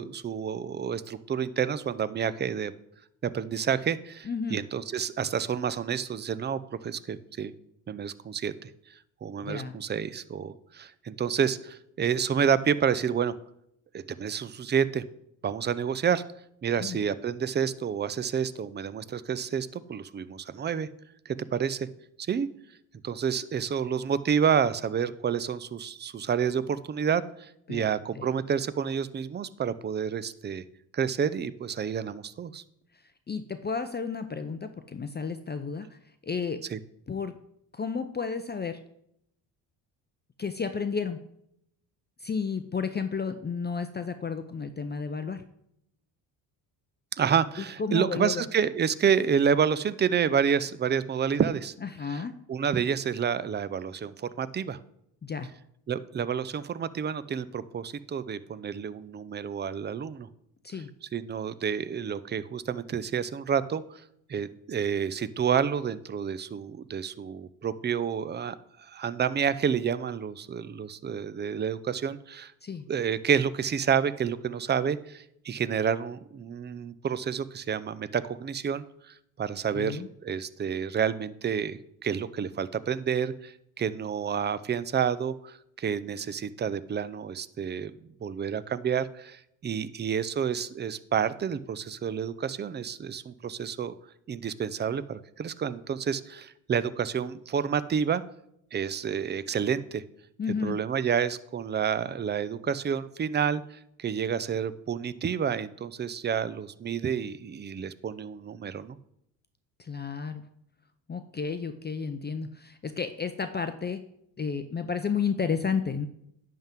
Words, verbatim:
su estructura interna, su andamiaje de de aprendizaje, y Ujú. entonces hasta son más honestos. Dicen: "No, profe, es que sí, me merezco un siete o me merezco un Ya. seis", o entonces, eso me da pie para decir: "Bueno, eh, te mereces un siete, vamos a negociar. Mira, si Ujú. aprendes esto, o haces esto, o me demuestras que haces esto, pues lo subimos a nueve, ¿qué te parece?". ¿Sí? Entonces, eso los motiva a saber cuáles son sus sus áreas de oportunidad y a Perfecto. comprometerse con ellos mismos para poder, este, crecer y, pues, ahí ganamos todos. ¿Y te puedo hacer una pregunta? Porque me sale esta duda, Sí. eh, por ¿cómo puedes saber que sí aprendieron? Si, por ejemplo, no estás de acuerdo con el tema de evaluar. Ajá. ¿Tú cómo Lo que pasa es valoras? que es que, eh, la evaluación tiene varias varias modalidades. Ajá. Una de ellas es la la evaluación formativa. Ya. La la evaluación formativa no tiene el propósito de ponerle un número al alumno, Sí. sino de lo que justamente decía hace un rato, eh eh, situarlo dentro de su de su propio a andamiaje, le llaman los los de de la educación, Sí. eh, qué es lo que sí sabe, qué es lo que no sabe, y generar un un proceso que se llama metacognición para saber, Okey. este, realmente qué es lo que le falta aprender, qué no ha afianzado, qué necesita de plano, este, volver a cambiar. Y y eso es es parte del proceso de la educación, es es un proceso indispensable para que crezcan. Entonces, la educación formativa es, eh, excelente. El Ujú. problema ya es con la la educación final, que llega a ser punitiva, entonces ya los mide y y les pone un número, ¿no? Claro. Okey, okey, entiendo. Es que esta parte, eh, me parece muy interesante.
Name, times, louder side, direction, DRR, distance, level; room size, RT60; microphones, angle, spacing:
voice 1, 0.0-2.7 3.2-7.5 7.9-8.7 9.2-13.3 13.9-15.0 15.4-16.2 16.6-20.9 21.3-21.9 22.3-22.5 23.0-30.6 30.9-32.6 36.7-36.8 47.2-51.7 52.1-52.2 52.5-54.8 55.9-60.3 61.1-64.0 64.3-72.5 72.9-87.9 88.2-93.9 94.3-98.2 98.7-100.0 100.6-109.0, right 7 dB, 20° right, 16 dB, 0.5 m, -29 dB
voice 2, 4.2-4.6 9.4-9.8 16.8-17.0 27.7-27.9 28.1-28.3 33.3-36.6 37.1-37.3 37.7-38.8 40.4-41.2 42.2-45.4 47.8-48.4 51.8-52.3 55.2-55.5 60.6-60.9 72.6-72.8 79.7-80.1 100.4-100.8 109.8-110.4 111.1-114.0 114.4-116.1, left 5 dB, 20° left, 9 dB, 0.6 m, -32 dB
10.5 x 3.8 x 7.4 m, 0.75 s
supercardioid pair, 70°, 48 cm